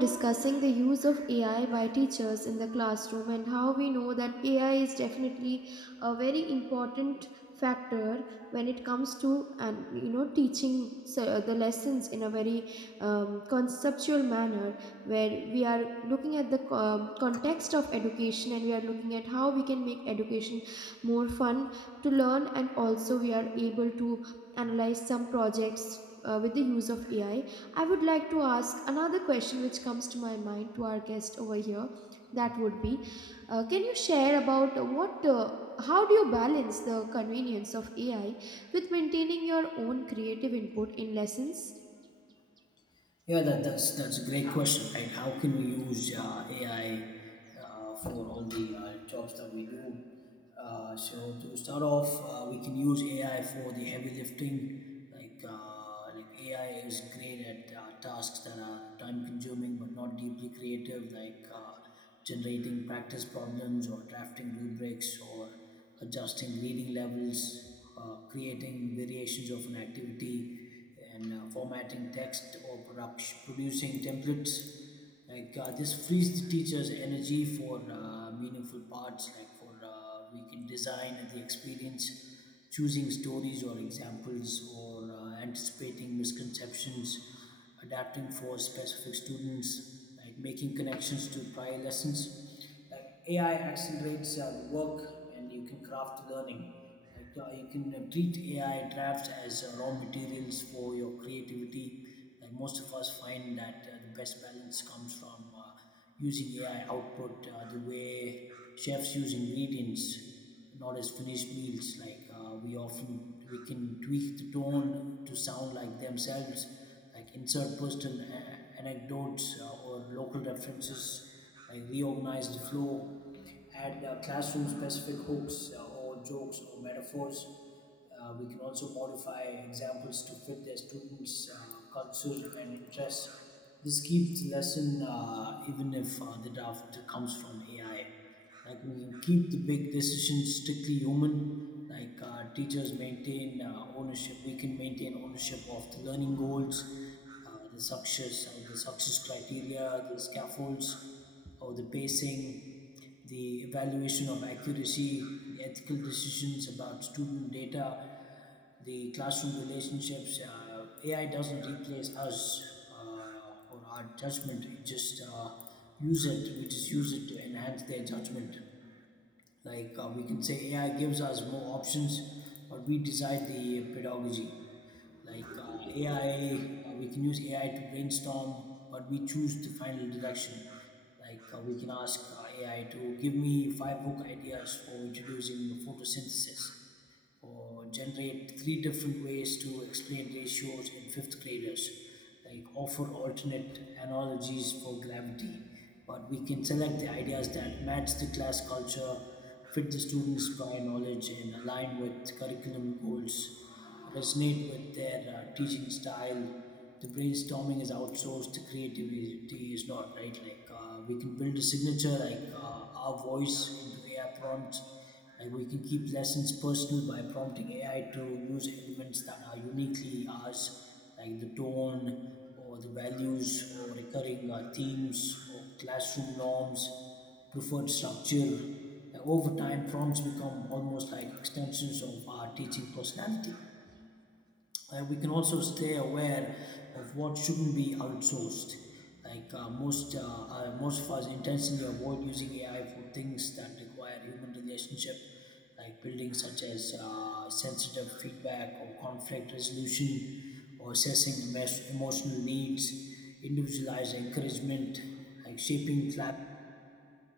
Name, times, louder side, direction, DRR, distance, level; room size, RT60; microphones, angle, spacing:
voice 1, 0.0-7.3 7.6-26.0 26.2-31.9 32.3-35.5 35.8-41.7 108.5-108.7 113.5-113.6 121.6-121.7 122.6-122.7 131.5-131.7 137.8-138.0 138.5-138.7 139.1-139.2 147.3-147.4 148.7-148.8 163.2-163.4 175.4-176.0 180.8-180.9 181.4-181.6 184.6-184.7 185.2-185.4 199.6-199.8 201.6-201.7 237.0-237.1, right 2 dB, 20° right, 9 dB, 0.6 m, -31 dB
voice 2, 43.3-50.0 50.5-65.6 66.0-74.7 75.3-82.2 82.7-89.8 90.2-96.7 97.1-105.8 106.2-108.4 108.8-110.2 110.7-121.2 121.7-127.5 128.1-133.3 133.8-138.1 138.6-141.6 141.9-147.2 147.4-151.0 151.6-152.6 153.0-158.5 158.8-168.6 169.6-174.5 174.9-180.9 181.2-186.7 187.4-206.5 207.0-220.7 221.2-222.2 222.6-226.9 227.5-228.7 229.1-233.6 234.7-256.3, left 2 dB, 25° left, 7 dB, 1.2 m, -37 dB
24.0 x 16.5 x 7.7 m, 2.6 s
head